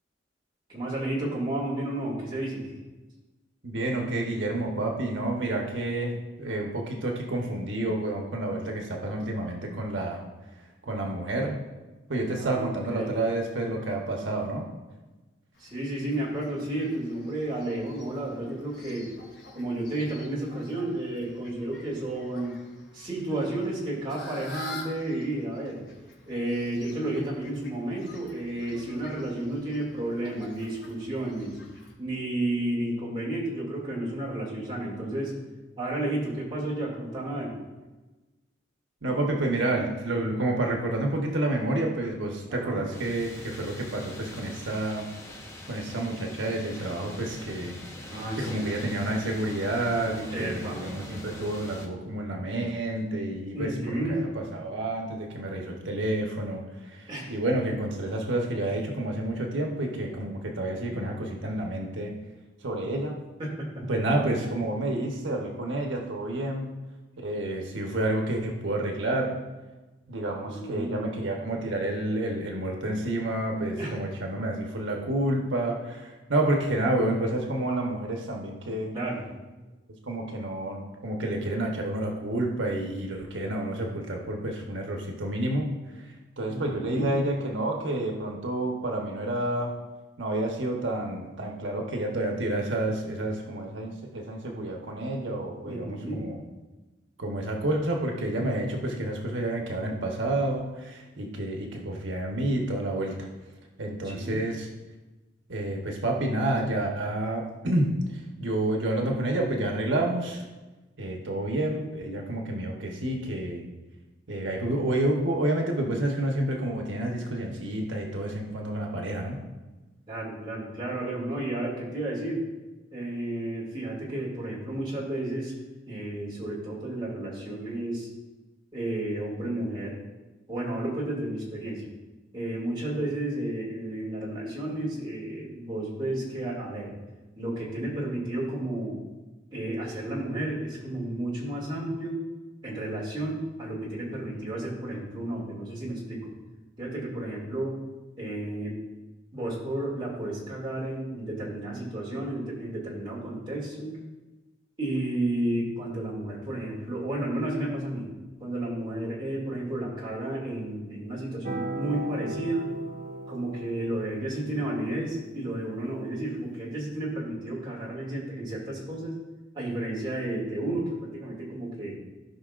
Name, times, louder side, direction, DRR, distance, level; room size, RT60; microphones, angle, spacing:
voice 1, 0.7-2.7 12.3-13.1 15.6-19.1 19.5-22.6 22.9-25.8 26.3-31.6 32.0-35.3 35.8-37.5 42.5-42.8 48.0-48.7 50.3-50.8 53.5-54.2 57.1-57.3 63.4-63.7 70.4-71.1 73.7-74.0 78.9-79.2 86.5-87.1 95.6-96.2 104.0-104.4 120.1-122.4 122.9-125.5 125.9-128.1 128.7-129.9 130.5-131.9 132.3-136.9 137.4-139.0 139.5-142.2 142.6-146.3 146.8-147.8 148.2-148.7 149.3-153.9 154.8-158.1 158.4-162.7 163.3-169.2 169.5-172.0, right 1 dB, 25° right, -5 dB, 2.4 m, -32 dB
voice 2, 3.6-6.1 6.4-10.2 10.8-11.6 12.1-14.6 39.0-45.1 45.7-47.8 48.4-62.1 62.6-63.2 63.9-66.7 67.2-69.4 70.1-78.9 80.1-85.7 85.9-89.7 90.2-96.4 97.2-103.3 103.8-104.7 105.5-110.4 111.0-113.7 114.3-119.4, right 1 dB, 85° right, 1 dB, 1.1 m, -29 dB
Fowl, 15.5-31.9, left 3 dB, 75° left, 2.9 m, -49 dB
sound 1, 42.9-51.9, left 1 dB, 15° left, 0.9 m, -43 dB
sound 2, 161.4-166.7, right 2 dB, 45° right, 0.6 m, -38 dB
16.0 x 5.3 x 2.5 m, 1.2 s
head